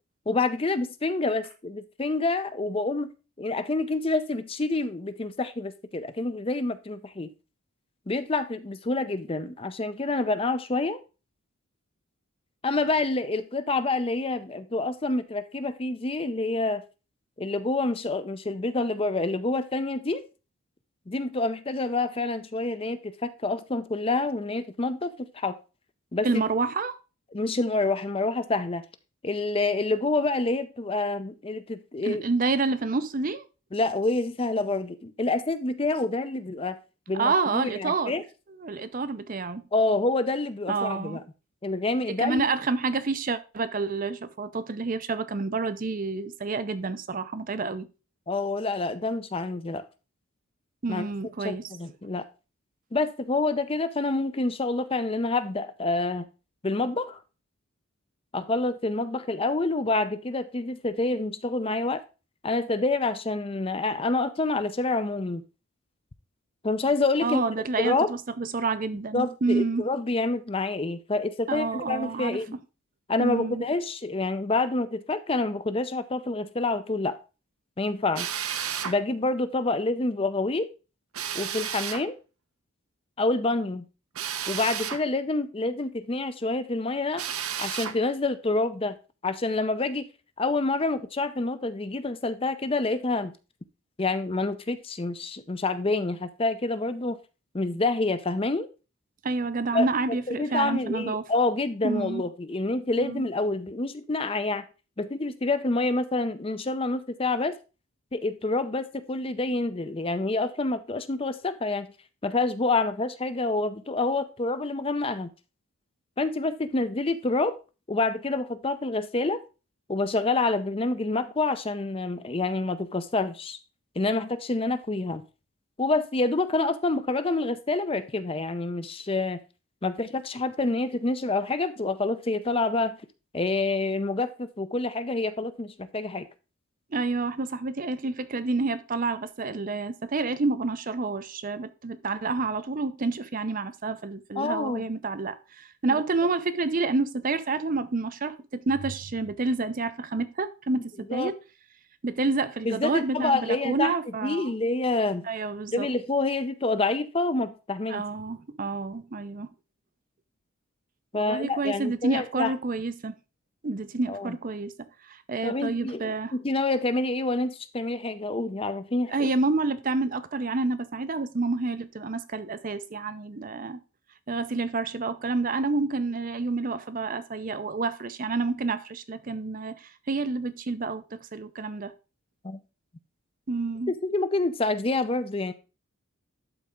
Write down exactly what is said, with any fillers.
وبعد كده بسفنجة، بس بسفنجة، وبقوم يعني اكنك انت بس بتشيلي بتمسحي بس كده، اكنك زي ما بتمسحيه، بيطلع بسهولة جدا. عشان كده انا بنقعه شوية. اما بقى ال- القطعة بقى اللي هي بتبقى اصلا متركبة فيه دي، اللي هي اللي جوه، مش مش البيضة اللي بره، اللي جوه التانية دي، دي بتبقى محتاجة بقى فعلا شوية ان هي تتفك اصلا كلها، وان هي تتنضف وتتحط. بس المروحة. مش المروحة، المروحة سهلة. اللي اللي جوه بقى اللي هي بتبقى اللي بتت... ال- الدايرة اللي في النص دي. لا، وهي دي سهلة برضو. الاساس بتاعه ده اللي بيبقى اه اه بالمسامير، الإطار، عارفاه؟ الإطار بتاعه. اه، هو ده اللي بيبقى صعب اه بقى، الغامق ده كمان اللي... أرخم حاجة فيه الشبكة، الشفاطات اللي هي بشبكة من بره دي سيئة جدا الصراحة، متعبة قوي. اه، لا لا، ده مش عندي، لا. ما عنديش امم الشبكة ده، كويس. لا. بس فهو ده كده. فانا ممكن ان شاء الله فعلا ان انا هبدأ آه بالمطبخ، اخلص المطبخ الاول، وبعد كده ابتدي الستاير، مش تاخد معايا وقت. انا الستاير عشان انا اصلا على شارع عمومي، فمش عايزه اقول لك ان اه ده تلاقيها التراب، بتتوسخ بسرعة جدا. بالظبط امم التراب بيعمل معايا ايه. فالستاير اه انا بعمل اه فيها ايه؟ عارفة. انا ما امم باخدهاش يعني بعد ما تتفك، انا ما باخدهاش احطها في الغسالة على طول، لا، ما ينفعش. بجيب برضو طبق لازم يبقى غويط، وفي الحمام او البانيو، وبعد كده لازم لازم تتنقع شويه في الميه عشان تنزل التراب ده. عشان لما باجي اول مره ما كنتش عارفه النقطه دي، جيت غسلتها كده لقيتها يعني ما نطفتش، مش مش عجباني، حاساها كده برضو مش زاهيه، فاهماني؟ ايوه جدع، النقع بيفرق فابتديت فعلا في اعمل ايه، النظافة. اه جدا امم والله، ان انت لازم الاول ب- مش بتنقع يعني، بس انت بتسيبيها في الميه مثلا ان شاء الله نص ساعه بس، التراب بس كل ده ينزل. يعني هي اصلا ما بتبقاش متوسخه يعني، ما فيهاش بقع، ما فيهاش حاجه، هو بتبقى هو التراب اللي مغمقها. فانت بس تنزلي التراب، وبعد كده بحطها في الغساله، وبشغلها على برنامج المكوى عشان يعني ما تتكسرش، ان انا محتاجش ان انا اكويها. وبس يا دوبك انا اصلا بخرجها من الغساله بركبها، يعني مش ما بتحتاجش حتى ان هي تتنشر او حاجه، بتبقى خلاص هي طالعه بقى آه، المجفف وكل حاجه، هي خلاص مش محتاجه حاجه. ايوه، واحده صاحبتي قالت لي الفكره دي، ان هي بتطلع الغسالة الستاير، قالت لي ما بنشرهاش، بت... بتعلقها على طول وبتنشف يعني مع نفسها في, ال... في الهواء اه، وهي متعلقه. انا قلت لماما الفكره دي لانه الستاير ساعات لما بنشرها بتتنتش، بتلزق، انت عارفه خامتها، خامه الستاير بالظبط. بتلزق في بالذات الجدار بتاع الطبقه اللي هي البلكونه. تحت ف دي، اللي هي ايوه غير اللي بالظبط. فوق، هي دي بتبقى ضعيفه وما بتستحملش. اه اه ايوه. والله فلا كويس، يعني اديتيني الطريقه افكار بتاعتي. كويسه، اديتيني افكار اه. كويسه. آه طب انت طيب. انت ناويه تعملي ايه ولا انت مش هتعملي حاجه؟ قولي، عرفيني هي حاجه. ماما اللي بتعمل اكتر يعني، انا بساعدها، بس ماما هي اللي بتبقى ماسكه الاساس يعني، ال- غسيل الفرش بقى والكلام ده. انا ممكن يوم اللي واقفه بقى اسيق وافرش يعني، انا ممكن افرش، لكن هي اللي بتشيل بقى وتغسل والكلام ده. بس مم. انت ممكن تساعديها برضو يعني.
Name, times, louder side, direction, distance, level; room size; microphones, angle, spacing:
voice 1, 0.3-3.1 3.4-7.3 8.1-11.0 12.6-16.8 17.4-20.2 21.1-25.6 26.1-26.3 27.3-28.8 29.2-32.2 33.7-36.8 37.1-38.2 39.7-41.2 41.6-42.4 48.3-49.8 50.9-51.1 51.4-52.3 52.9-56.2 56.6-57.2 58.3-62.0 62.4-65.4 66.6-67.4 67.8-68.1 69.1-72.6 73.1-77.2 77.8-78.3 78.8-80.7 81.3-82.2 83.2-83.8 84.5-87.2 87.6-89.0 89.2-90.1 90.4-93.3 94.0-97.2 97.5-98.7 99.7-104.6 105.0-107.6 108.1-111.9 112.2-115.3 116.2-117.6 117.9-119.4 119.9-123.6 124.0-125.2 125.8-129.4 129.8-133.0 133.3-136.3 144.4-144.9 151.1-151.3 152.7-153.9 154.2-155.3 155.7-158.0 161.1-162.5 164.1-164.4 165.4-169.3 182.4-182.6 184.0-185.5, left 2 dB, 25° left, 0.5 m, -27 dB
voice 2, 26.2-27.0 32.1-33.4 37.1-38.2 38.6-39.7 40.7-41.2 42.1-47.9 50.8-51.7 67.2-69.9 71.5-72.4 73.2-73.6 99.2-101.2 101.8-102.2 103.0-103.2 136.9-151.4 152.0-154.5 155.2-155.9 157.9-159.5 161.1-163.1 163.6-164.7 165.1-166.3 169.1-173.8 174.3-181.9 183.5-183.9, right 3 dB, 40° right, 0.5 m, -29 dB
Drill, 78.1-79.0 81.1-82.0 84.1-85.0 87.1-88.0, right 8 dB, 80° right, 0.8 m, -32 dB
12.0 x 4.1 x 3.6 m
head